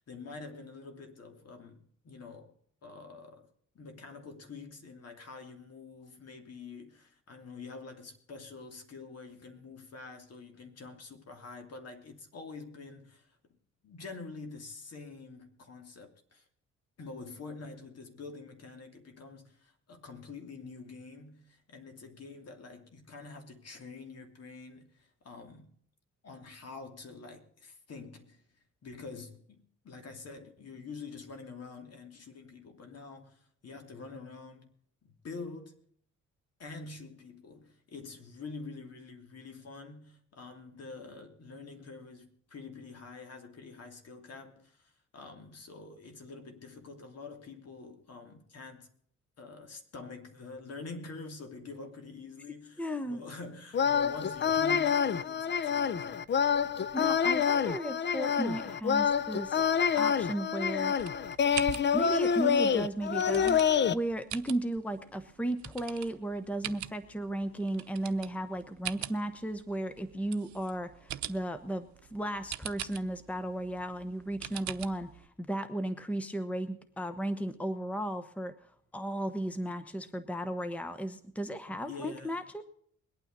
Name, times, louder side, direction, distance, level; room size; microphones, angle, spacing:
voice 1, 0.0-2.5 2.8-3.5 3.7-13.4 13.8-16.4 17.0-25.7 26.2-28.4 28.8-34.7 35.0-35.8 36.6-48.9 49.4-56.3 81.7-82.6, left 4 dB, 55° left, 2.9 m, -46 dB
voice 2, 52.8-53.2 56.9-59.6 60.0-60.9 61.9-63.6 63.9-78.5 78.9-82.6, right 1 dB, 5° left, 1.0 m, -35 dB
sound 1, 53.7-63.9, left 7 dB, 35° left, 0.6 m, -27 dB
sound 2, 61.0-75.3, right 13 dB, 70° right, 0.8 m, -44 dB
22.0 x 9.1 x 4.1 m
cardioid pair, 90°, 30 cm